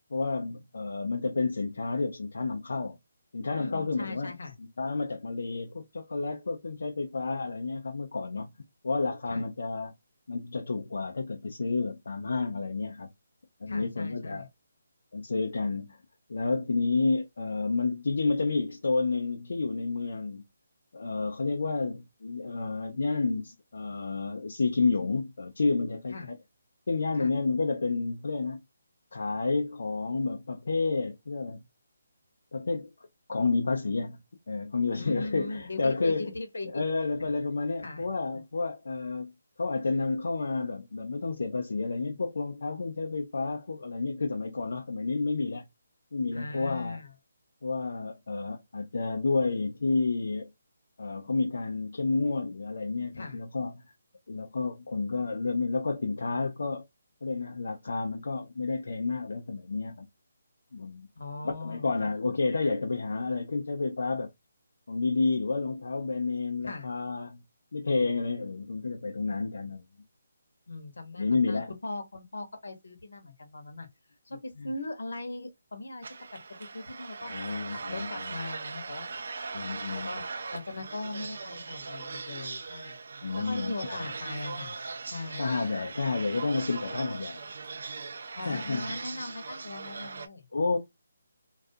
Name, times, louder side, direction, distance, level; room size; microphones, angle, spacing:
voice 1, 0.1-3.0 3.3-4.3 4.6-8.5 8.8-9.9 10.3-13.1 13.6-14.5 15.1-16.0 16.3-20.4 20.9-26.4 26.9-28.6 29.1-31.6 32.5-32.9 33.3-34.2 34.5-36.3 36.7-39.3 39.6-45.6 46.1-47.0 47.6-50.5 51.0-53.7 54.3-56.8 57.2-60.1 60.7-61.1 61.6-64.3 64.9-67.4 67.7-69.8 71.2-71.7 74.6-74.7 77.2-78.3 79.5-80.1 83.2-84.1 85.4-87.4 88.5-89.1 90.5-90.8, left 3 dB, 70° left, 0.5 m, -30 dB
voice 2, 3.6-4.5 9.3-9.4 13.7-14.5 26.1-26.3 27.2-27.3 35.0-36.8 37.8-38.1 46.3-47.1 53.1-53.4 61.2-61.9 66.6-66.9 70.7-73.9 74.3-76.1 76.6-77.3 77.7-80.2 80.5-83.0 83.3-84.7 85.1-85.5 88.4-90.5, left 2 dB, 90° left, 0.9 m, -39 dB
sound 1, 76.0-90.3, right 4 dB, 65° right, 0.4 m, -40 dB
2.4 x 2.3 x 2.5 m
hypercardioid pair, 170°, 0 cm